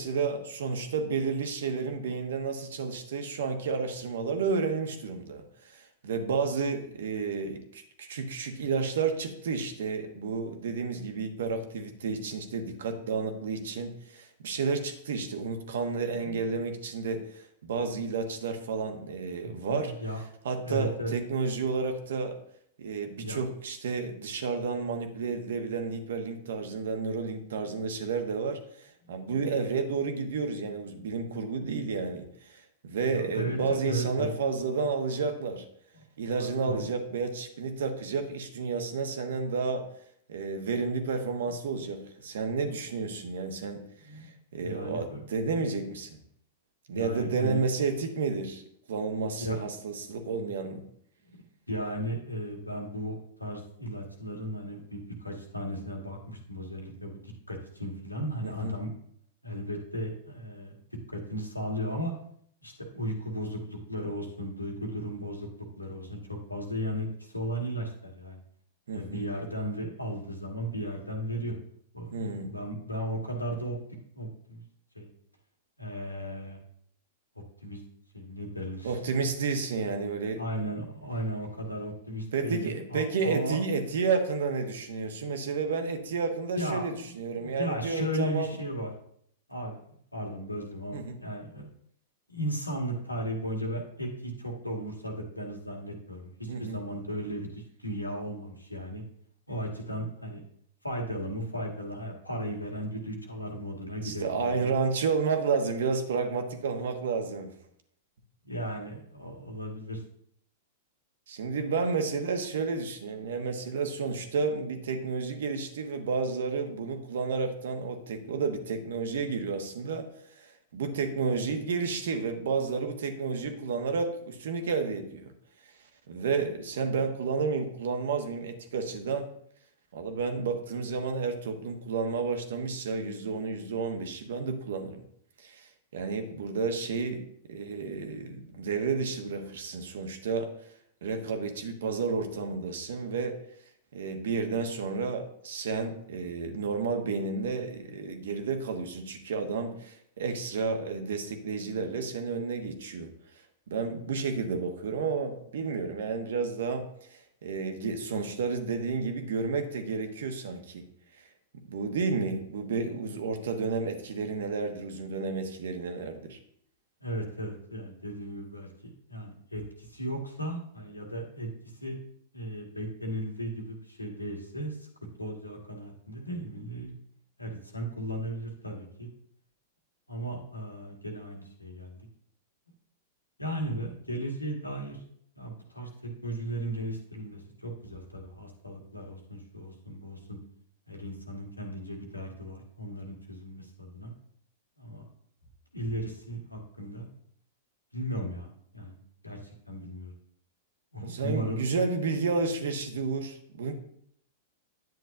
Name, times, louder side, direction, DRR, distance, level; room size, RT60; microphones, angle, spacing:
voice 1, 0.0-19.9 20.4-22.4 22.8-35.6 36.2-39.8 40.3-43.8 44.1-44.3 44.5-46.1 46.9-48.6 48.9-50.8 58.4-58.7 68.9-69.3 72.1-72.5 78.8-80.4 82.3-88.5 90.9-91.2 96.5-96.8 104.0-107.5 111.3-120.0 120.3-125.3 126.1-129.3 129.9-135.0 135.4-140.5 141.0-143.4 143.9-153.1 153.7-160.9 161.5-166.4 201.0-203.8, right 4 dB, 60° right, 6 dB, 1.4 m, -31 dB
voice 2, 19.4-20.2 20.6-21.1 23.2-23.4 33.1-34.3 36.4-36.8 42.6-42.7 44.0-44.3 44.6-45.2 47.0-47.6 49.1-49.6 51.3-58.9 59.4-60.7 61.1-62.1 62.6-65.5 65.8-68.4 68.9-71.5 71.9-73.8 74.2-74.6 75.0-75.1 75.8-76.6 77.6-77.8 78.1-78.9 80.4-83.6 86.6-87.2 87.4-88.9 89.5-89.8 90.1-91.7 92.3-99.0 99.5-100.4 100.8-104.7 108.4-110.0 167.0-168.7 169.1-171.5 171.8-172.0 172.3-174.9 175.2-177.0 177.4-179.1 180.1-182.1 183.4-185.0 185.4-190.4 190.9-194.1 194.8-195.0 195.7-197.1 197.9-199.0 199.2-200.1 200.9-201.6, equal, 85° left, 1 dB, 2.0 m, -36 dB
10.5 x 9.0 x 2.7 m, 0.67 s
figure-of-eight pair, 100°, 0 cm